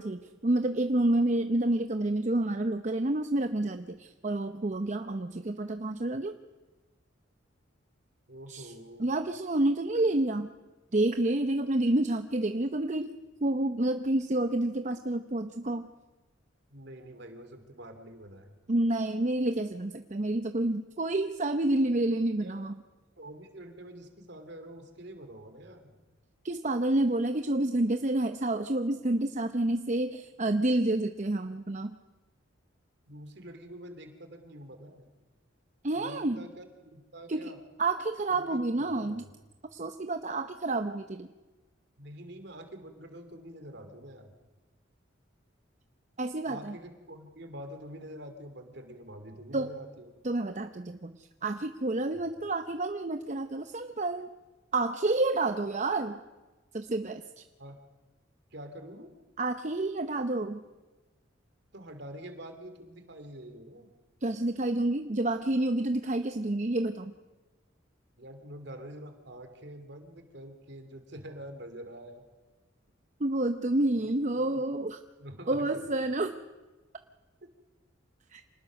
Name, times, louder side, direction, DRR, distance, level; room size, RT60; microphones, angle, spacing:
voice 1, 0.0-6.3 8.5-8.7 9.0-10.5 10.9-13.1 13.4-15.9 18.7-22.7 26.4-31.9 35.8-36.4 37.3-37.5 37.8-39.2 39.7-41.3 46.2-46.7 49.5-49.7 50.2-54.3 54.7-56.2 56.7-57.4 59.4-60.6 64.2-67.1 73.2-75.0 75.5-76.3 78.3-78.4, right 2 dB, 40° right, 8 dB, 0.7 m, -29 dB
voice 2, 8.3-9.1 16.7-18.5 22.4-22.6 23.2-26.0 33.0-35.1 35.9-37.6 38.3-38.6 38.9-39.3 42.0-44.3 46.5-50.1 52.1-52.2 57.6-57.8 58.5-59.1 61.7-63.9 68.2-72.2 73.9-74.1 74.4-74.6 75.2-75.8 76.2-76.3 77.4-77.5, right 1 dB, 60° right, 7 dB, 2.9 m, -46 dB
26.0 x 19.5 x 6.4 m, 1.2 s
head